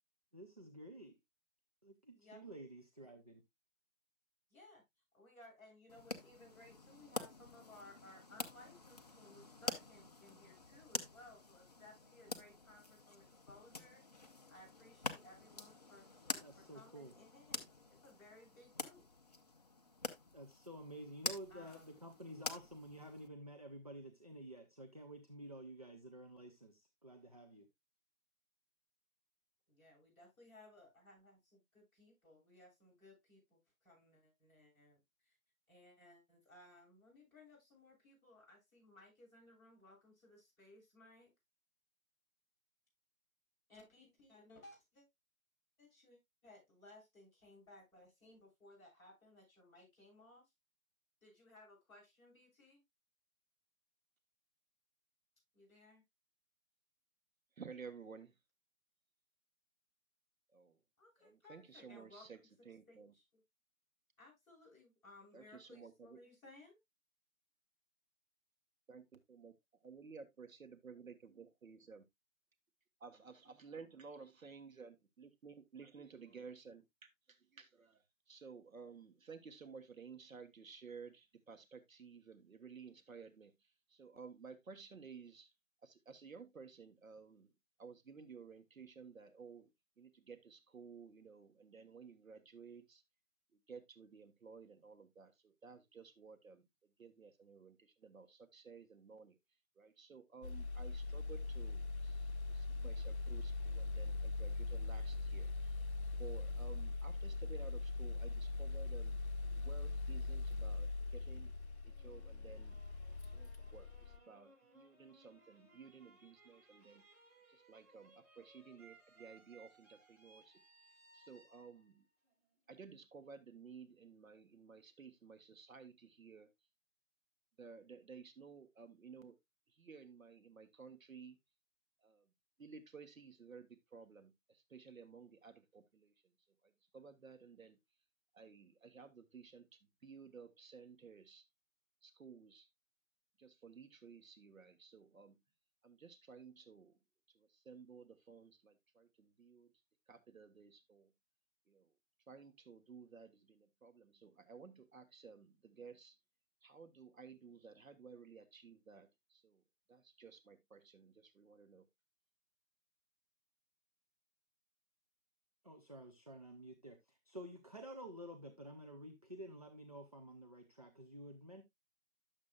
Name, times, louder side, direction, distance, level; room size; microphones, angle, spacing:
voice 1, 0.3-1.2 1.8-3.4 16.4-17.1 20.3-27.7 165.6-171.6, right 1 dB, 30° right, 0.5 m, -51 dB
voice 2, 2.1-2.6 4.5-4.8 5.1-14.0 14.5-19.0 21.5-22.0 29.7-35.3 35.7-41.3 43.7-45.0 45.8-50.4 51.2-52.8 55.5-56.0 61.0-62.3 62.9-63.4 64.2-66.8, left 2 dB, 5° left, 6.9 m, -61 dB
sound 1, 5.9-23.3, left 3 dB, 30° left, 0.6 m, -47 dB
voice 3, 57.6-58.3 60.5-60.8 61.2-63.1 65.3-66.2 68.9-69.5 69.8-72.0 73.0-85.5 85.8-87.5 87.8-89.7 90.0-93.0 93.7-99.4 99.8-105.8 106.2-109.2 109.6-111.5 111.8-112.8 113.3-117.0 117.5-120.6 121.1-122.1 122.7-126.5 127.6-129.4 129.7-131.4 132.0-132.3 132.6-136.3 136.6-137.8 138.3-141.4 142.0-142.7 143.4-145.4 145.8-147.0 147.3-149.7 150.1-151.1 151.7-151.9 152.3-156.2 156.6-159.6 159.9-161.9, right 5 dB, 75° right, 1.4 m, -56 dB
sound 2, 100.4-114.2, left 3 dB, 50° left, 0.9 m, -41 dB
sound 3, 111.8-122.9, right 3 dB, 50° right, 5.0 m, -66 dB
11.0 x 7.3 x 2.3 m
figure-of-eight pair, 160°, 41 cm